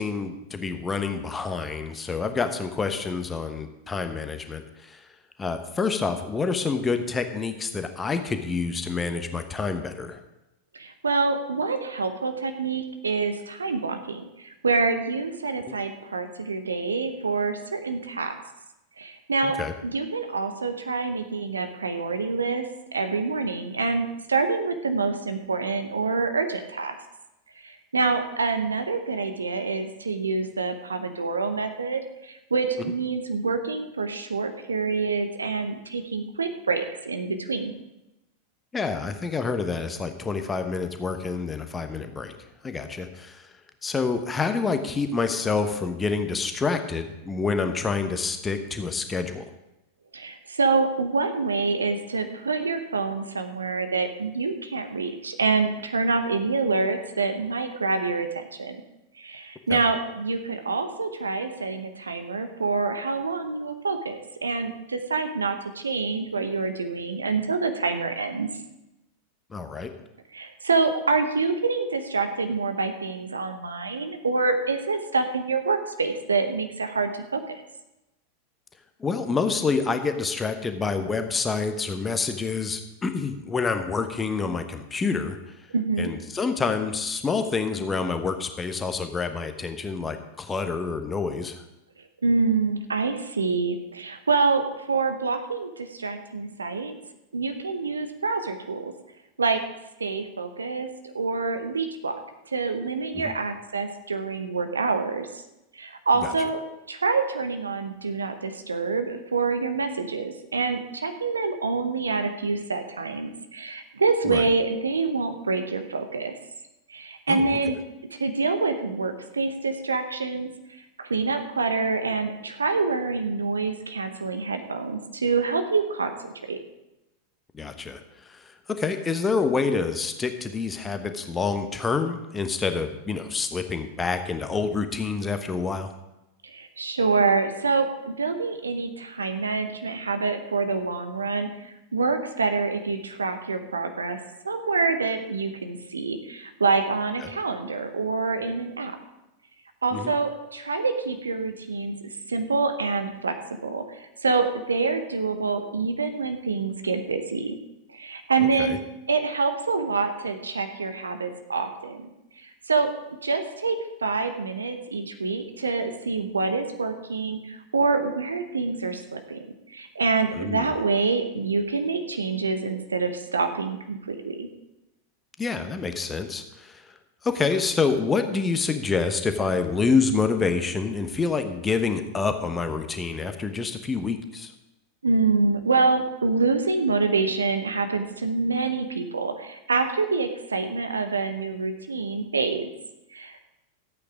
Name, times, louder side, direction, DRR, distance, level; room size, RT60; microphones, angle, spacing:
voice 1, 0.0-5.1 5.4-10.2 15.7-15.8 19.6-19.7 32.8-32.9 38.7-42.4 42.6-43.5 43.8-49.5 59.7-59.8 69.5-69.9 79.0-85.4 86.0-91.6 103.1-103.3 106.2-106.3 114.2-114.4 117.3-117.7 127.5-135.9 147.2-147.3 149.9-150.1 158.6-158.8 170.4-170.7 175.4-176.9 177.2-184.5, left 4 dB, 15° left, 7 dB, 1.1 m, -27 dB
voice 2, 10.7-18.4 19.0-19.6 19.8-27.0 27.6-37.7 50.1-58.8 59.2-68.5 70.3-77.4 85.7-86.1 92.2-96.9 97.3-98.9 99.4-99.6 100.0-102.2 102.5-105.3 105.7-106.6 106.9-116.4 116.9-117.8 118.2-126.6 136.4-144.2 144.4-148.9 149.8-152.0 152.3-153.3 153.6-157.6 157.9-158.8 159.1-162.1 162.4-162.9 163.2-169.4 169.7-174.5 185.0-192.7 193.1-193.4, right 4 dB, 75° right, 8 dB, 1.0 m, -26 dB
13.0 x 8.5 x 5.0 m, 0.93 s
figure-of-eight pair, 90°, 0 cm